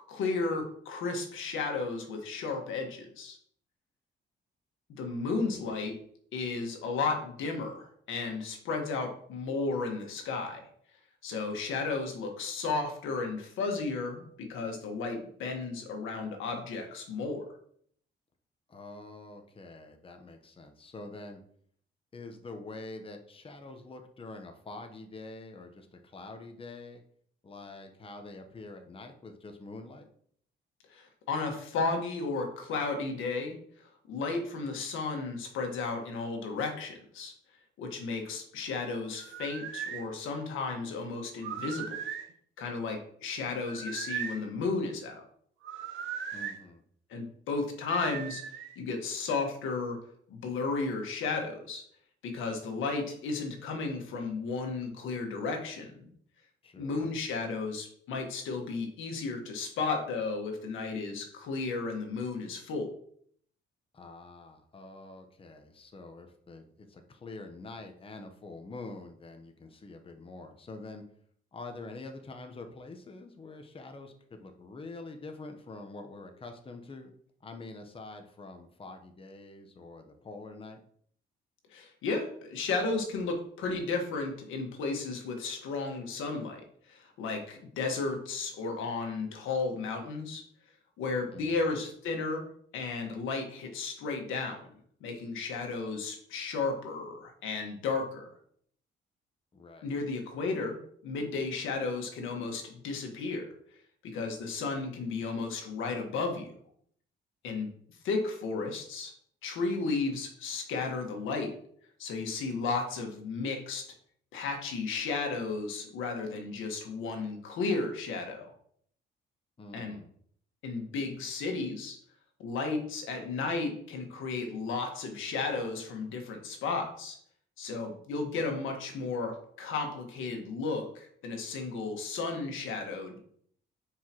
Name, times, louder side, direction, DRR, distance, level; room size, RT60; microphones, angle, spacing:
voice 1, 0.0-3.4 5.0-5.9 6.3-10.6 11.2-17.4 30.9-37.3 37.8-42.0 42.6-45.2 47.1-48.4 48.7-50.0 50.3-51.8 52.2-56.1 56.8-62.9 81.7-86.6 86.9-90.4 91.0-92.5 92.7-94.6 95.0-98.3 99.8-103.5 104.0-106.5 107.4-107.7 108.0-109.1 109.4-111.5 112.0-113.9 114.3-118.5 119.7-120.0 120.6-122.0 122.4-127.2 127.6-133.2, left 4 dB, 85° left, 3 dB, 1.5 m, -34 dB
voice 2, 5.3-5.7 18.7-21.4 22.1-27.0 27.4-30.1 46.3-46.8 56.6-57.1 63.9-71.0 71.5-77.1 77.4-80.8 91.3-91.5 99.5-99.9 119.6-120.1, left 3 dB, 25° left, 5 dB, 0.9 m, -46 dB
sound 1, 39.2-40.0 41.4-42.3 43.6-44.5 45.6-46.6 47.9-48.8, right 8 dB, 80° right, 0.8 m, -38 dB
9.7 x 4.9 x 3.0 m, 0.63 s
cardioid pair, 90°, 20 cm